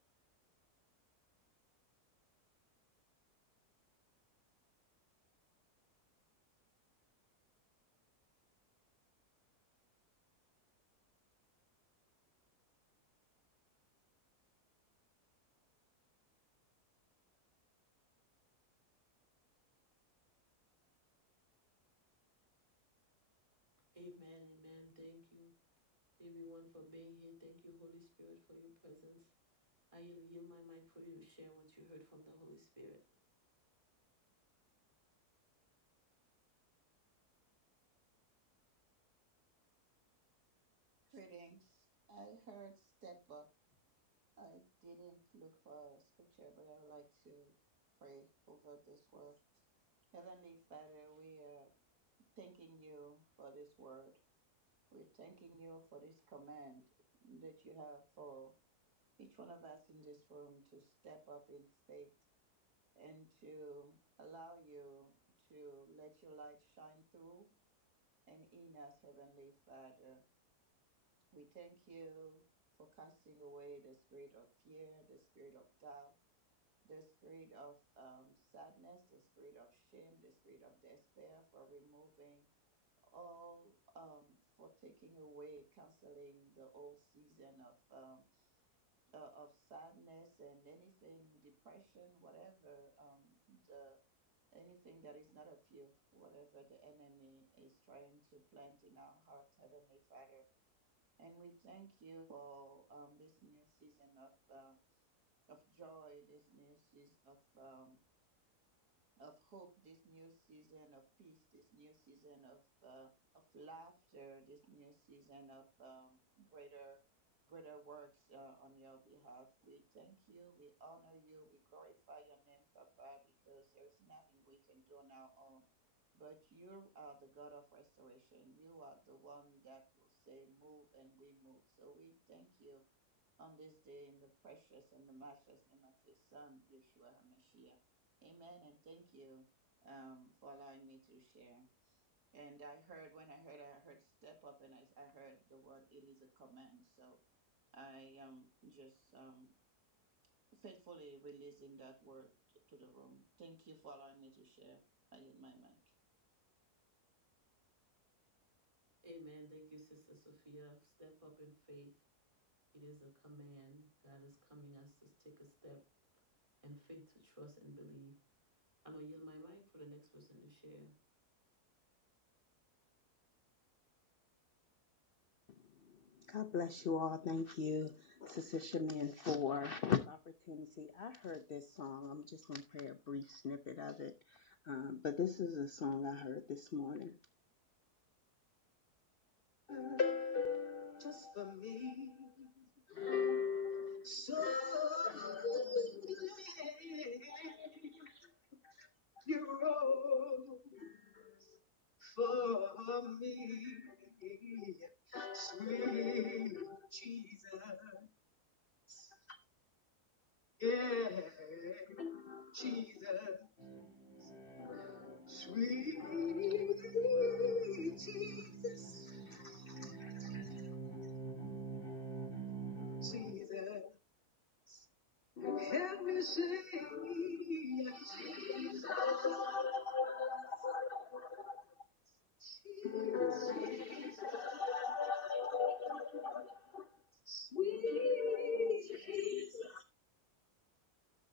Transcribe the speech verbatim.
Amen, amen. Thank you, everyone, for being here. Thank you, Holy Spirit, for your presence. I yield my mic for you to share what you heard from the Holy Spirit. Greetings. I heard step up. I didn't look for a scripture, but I would like to pray over this word. Heavenly Father, we are thanking you for this word. We're thanking you for this command that you have for each one of us in this room to step up in faith and to allow you to let your light shine through and in us, Heavenly Father. We thank you for casting away the spirit of fear, the spirit of doubt, the spirit of um, sadness, the spirit of shame, the spirit of despair, for removing all, um, for taking away, canceling the old season of um, uh, of sadness and anything, depression, whatever, um, the anything that is not of you, whatever the enemy is trying to plant in our hearts, Heavenly Father. And we thank you for um, this new season of uh, of joy, this new season of um, of hope, this new season of peace, this new season of uh, of laughter, this new season of um, greater greater works uh, on your behalf. We thank you, we honor you, we glorify your name, Papa, because there is nothing we can do on our own. But you are the God of restoration. You are the one that will say move and we move. So we thank you on this day in the precious and the matchless name of your Son, Yeshua HaMashiach. Amen, and thank you um, for allowing me to share. And I heard, when I heard, I heard step up, and I, I heard the word, it is a command. So I am just um, faithfully releasing that word to the room. Thank you for allowing me to share. I use my mic. Amen. Thank you, Sister Sophia. Step up in faith. It is a command. God is coming us to take a step in faith, to trust and believe. I'm going to yield my mic for the next person to share. God bless you all. Thank you, Sister Shaman, for this opportunity. I heard this song. I'm just going to play a brief snippet of it. Um, but this is a song I heard this morning. Just for me. So you wrote for me, sweet Jesus. Yeah, Jesus. Sweet Jesus. Jesus. Help me sing, Jesus. Jesus. Sweet Jesus.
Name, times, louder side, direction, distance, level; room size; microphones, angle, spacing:
voice 1, 23.9-25.5 26.2-29.3 29.9-33.0 159.0-161.9 162.7-165.8 166.6-168.2 168.8-170.9, equal, 20° right, 3.8 m, -55 dB
voice 2, 41.1-43.5 44.4-47.5 48.0-49.4 50.1-51.7 52.4-54.2 54.9-56.8 57.2-58.5 59.2-62.1 63.0-65.1 65.4-67.5 68.3-70.2 71.3-72.4 72.8-76.1 76.8-82.5 83.1-88.5 89.1-94.0 94.5-100.4 101.2-104.8 105.5-108.0 109.2-117.0 117.5-125.7 126.1-132.8 133.4-137.8 138.2-139.4 139.8-142.0 142.3-147.2 147.7-149.5 150.5-152.3 152.7-154.8 155.1-155.8, right 3 dB, 80° right, 2.8 m, -57 dB
voice 3, 176.3-180.2 180.5-187.2 189.7-198.3 198.6-198.9 199.2-201.6 202.0-208.1 208.9-209.4 210.6-213.4 214.2-214.3 214.6-220.7 222.7-223.9 224.7-224.9 225.4-231.6 232.4-236.9 237.3-239.8, left 5 dB, 50° left, 0.7 m, -39 dB
sound 1, 213.6-223.3, right 4 dB, 35° left, 3.2 m, -47 dB
12.5 x 8.8 x 2.7 m
omnidirectional pair, 1.7 m